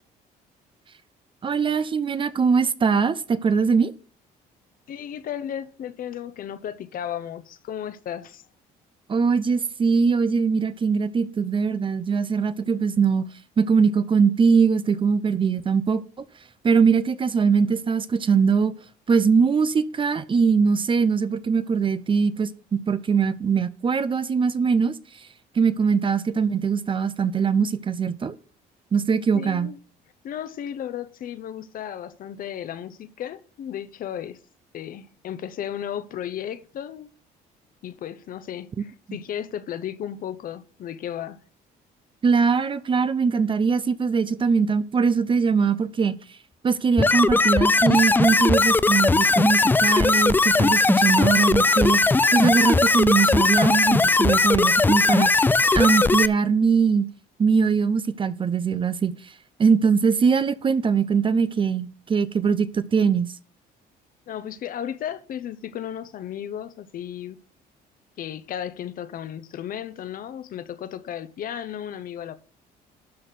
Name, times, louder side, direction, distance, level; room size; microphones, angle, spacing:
voice 1, 1.4-3.9 9.1-13.2 13.6-16.2 16.6-18.7 19.1-24.9 25.5-28.3 28.9-29.7 39.1-39.2 42.2-46.2 46.6-52.0 52.3-55.3 55.7-57.1 57.4-59.1 59.6-63.3, right 5 dB, 30° right, 0.7 m, -21 dB
voice 2, 4.9-8.4 29.3-29.8 30.2-34.4 34.7-37.1 37.8-41.4 64.3-67.4 68.2-72.3, left 10 dB, 55° left, 0.9 m, -34 dB
sound 1, 47.0-56.3, left 3 dB, 10° left, 0.3 m, -19 dB
12.0 x 4.2 x 6.8 m
cardioid pair, 110°, 17 cm